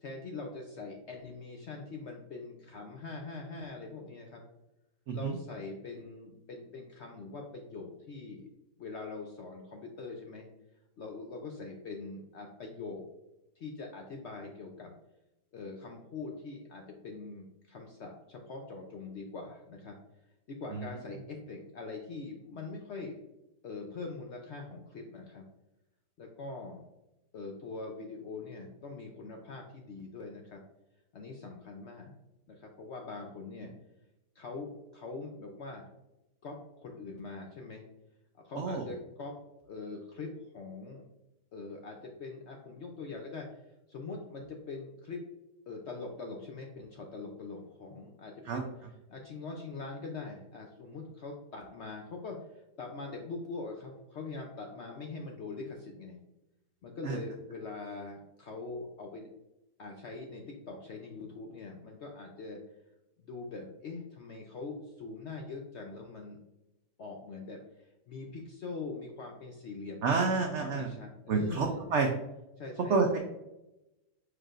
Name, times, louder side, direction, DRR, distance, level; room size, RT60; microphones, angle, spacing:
voice 1, 0.0-4.4 5.1-8.5 8.8-10.5 11.0-13.1 13.6-14.9 15.5-20.0 20.5-23.2 23.6-25.4 26.2-26.8 27.3-30.6 31.1-32.2 32.5-33.7 34.4-35.9 36.4-37.9 38.4-39.3 39.6-41.1 41.5-43.6 43.9-45.2 45.7-48.7 49.1-56.2 56.8-59.3 59.8-62.6 63.2-66.4 67.0-70.3 70.6-71.9 72.6-73.1, left 3 dB, 75° left, 2 dB, 0.6 m, -43 dB
voice 2, 70.0-70.9 71.3-72.1 72.9-73.2, right 4 dB, 80° right, 3 dB, 0.6 m, -29 dB
4.7 x 4.5 x 2.4 m, 0.94 s
omnidirectional pair, 1.9 m